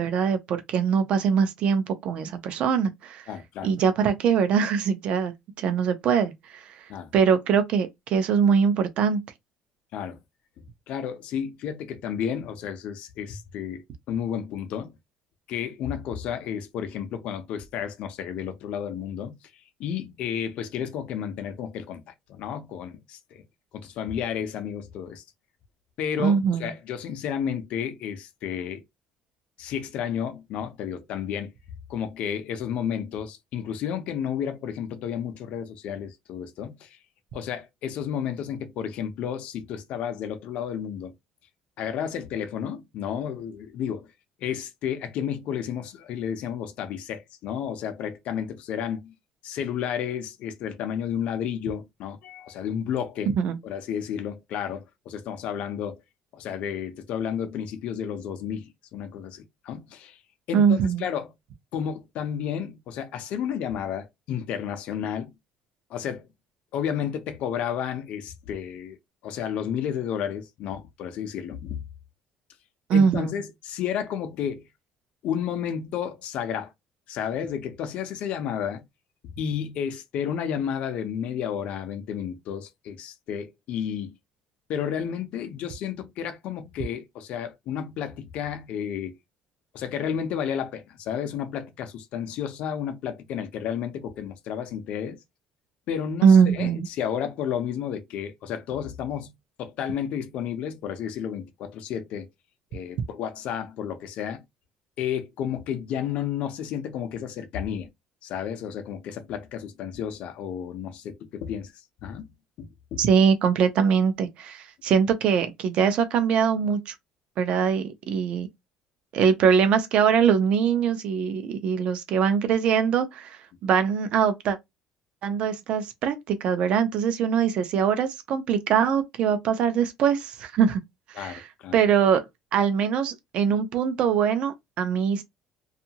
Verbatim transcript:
¿verdad? De por qué no pasé más tiempo con esa persona claro, claro, y ya para qué, ¿verdad? Si ya, ya no se puede. claro, Pero creo que, que eso es muy importante. claro. Claro, sí, fíjate que también, o sea, eso es este, un muy buen punto, que una cosa es, por ejemplo, cuando tú estás, no sé, del otro lado del mundo y eh, pues quieres como que mantener como que el contacto, ¿no? Con, este, con tus familiares, amigos, todo esto. Pero, o Ujú, sea, yo sinceramente, este, sí extraño, ¿no? Te digo, también como que esos momentos, inclusive aunque no hubiera, por ejemplo, todavía muchas redes sociales y todo esto, o sea, esos momentos en que, por ejemplo, si tú estabas del otro lado del mundo, agarrabas el teléfono, ¿no? Digo, este, aquí en México le, decimos, le decíamos los tabicets, ¿no? O sea, prácticamente pues eran celulares este, del tamaño de un ladrillo, ¿no? O sea, de un bloque, ujú. por así decirlo, claro. O sea, estamos hablando, o sea, de, te estoy hablando de principios de los dos mil, es una cosa así, ¿no? Entonces, Ujú, claro, como también, o sea, hacer una llamada internacional, o sea, obviamente te cobraban, este, o sea, los miles de dólares, ¿no? Por así decirlo. ujú, Entonces, sí era como que un momento sagrado, ¿sabes? De que tú hacías esa llamada y este, era una llamada de media hora, veinte minutos, este, y, pero realmente yo siento que era como que, o sea, una plática, eh, o sea, que realmente valía la pena, ¿sabes? Una plática sustanciosa, una plática en la que realmente como que mostrabas interés, pero no sé ujú. si ahora por lo mismo de que, o sea, todos estamos totalmente disponibles, por así decirlo, veinticuatro siete, eh, por WhatsApp, por lo que sea, eh, como que ya no, no se siente como que esa cercanía, ¿sabes? O sea, como que esa plática sustanciosa, o no sé tú qué piensas. Ajá. Sí, completamente. Siento que, que ya eso ha cambiado mucho, ¿verdad? Y, y el problema es que ahora los niños y, y los que van creciendo van adoptando estas prácticas, ¿verdad? Entonces, si uno dice, si ahora es complicado, ¿qué va a pasar después? Claro, claro, Pero al menos en un punto bueno, a mí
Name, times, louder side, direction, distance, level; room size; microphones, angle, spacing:
voice 1, 0.0-3.2 3.6-6.7 7.1-9.2 26.2-26.7 53.4-53.6 60.5-61.0 72.9-73.4 96.2-96.9 113.0-116.9 117.4-118.5 119.1-124.6 125.2-130.8 131.2-131.4 131.7-132.2 132.5-135.2, right 7 dB, 50° right, 0.6 m, -22 dB
voice 2, 3.3-3.7 6.9-7.1 9.9-10.2 10.9-14.9 15.5-19.4 19.8-23.4 23.7-25.2 26.0-28.8 29.6-31.5 31.9-37.0 37.3-41.1 41.8-44.1 44.4-49.1 49.4-53.3 53.6-56.0 56.3-60.2 60.5-61.3 61.7-65.3 65.9-66.3 66.7-69.0 69.2-71.8 72.9-74.6 75.2-76.7 77.1-78.8 79.4-84.1 84.7-89.1 89.7-95.2 95.9-99.3 99.6-102.3 102.7-104.4 105.0-107.9 108.2-111.7 112.0-112.3 112.6-113.0 131.2-131.8, left 8 dB, 60° left, 0.6 m, -32 dB
2.7 x 2.4 x 2.8 m
cardioid pair, 160°, 2 cm